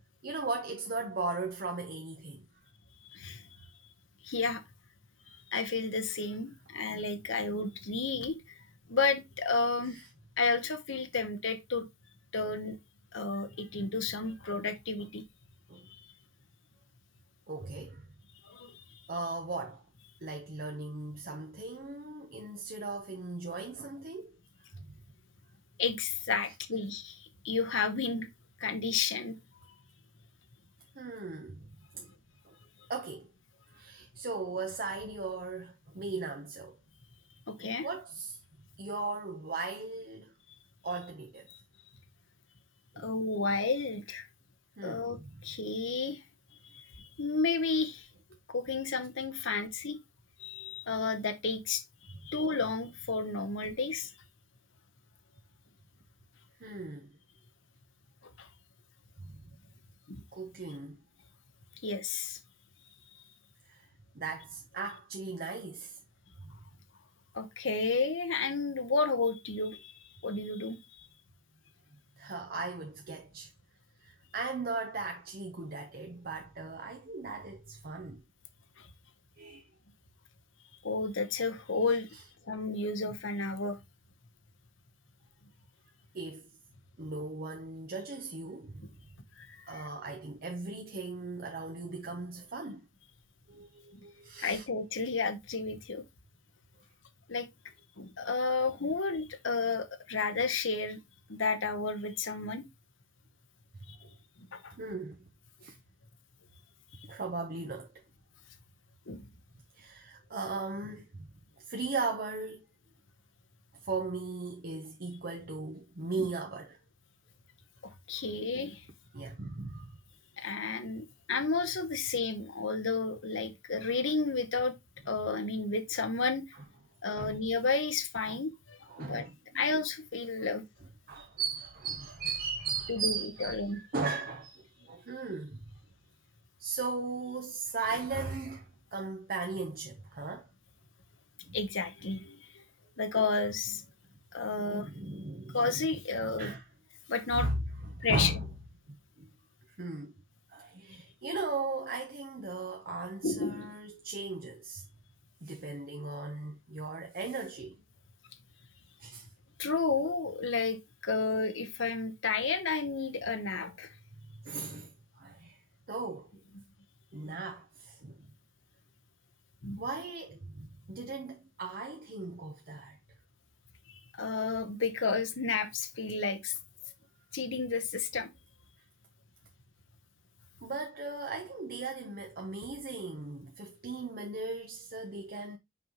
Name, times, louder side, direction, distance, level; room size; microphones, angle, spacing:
voice 1, 0.2-2.5 12.4-12.5 15.7-15.9 17.5-18.0 19.1-19.8 20.2-24.4 24.8-24.9 28.6-28.8 30.9-31.6 31.9-32.1 32.4-32.6 32.9-33.3 33.7-36.8 37.6-38.4 38.8-40.3 40.8-41.5 42.9-43.1 44.8-45.3 56.6-57.1 59.2-59.4 60.3-61.0 63.7-63.9 64.1-66.0 66.4-66.5 72.2-73.5 74.0-78.2 79.4-79.7 86.1-86.5 87.0-88.9 89.7-92.8 93.5-94.6 104.7-105.2 105.6-105.8 107.1-108.0 109.7-111.3 111.6-112.6 113.8-116.8 119.1-119.9 125.2-125.3 127.2-127.4 128.2-128.4 128.9-129.3 130.4-130.5 131.1-135.7 136.6-140.5 141.5-141.6 144.4-145.8 146.1-146.7 147.3-147.6 147.9-148.5 148.9-149.3 149.7-150.1 150.5-154.8 155.4-157.8 159.0-159.3 164.4-165.6 165.9-166.3 167.1-168.3 169.8-173.0 180.6-185.6, right 3 dB, 50° right, 0.9 m, -38 dB
voice 2, 3.1-3.5 4.2-4.6 5.5-8.4 8.9-10.0 10.4-11.9 12.3-12.8 13.1-15.2 18.4-18.8 25.8-28.3 28.6-29.4 37.5-37.9 41.5-41.6 43.0-44.3 44.8-46.2 46.6-46.8 47.2-48.1 48.5-50.0 50.4-51.8 52.2-54.1 58.4-58.5 60.1-60.2 61.8-62.4 67.3-69.9 70.2-71.1 78.8-78.9 80.8-82.1 82.5-83.8 89.4-89.9 94.4-96.0 97.3-97.5 98.0-101.0 101.3-102.7 103.9-104.0 104.5-104.7 109.1-109.3 116.2-116.3 118.1-118.8 120.4-124.7 125.1-126.4 127.0-129.2 129.5-130.6 132.9-133.8 141.5-142.6 143.0-143.8 144.3-144.9 145.5-146.5 147.1-147.5 148.0-148.3 153.2-153.7 159.6-163.9 169.6-169.8 174.1-176.5 177.3-178.3, left 4 dB, 75° left, 1.1 m, -32 dB
5.9 x 5.4 x 3.0 m
head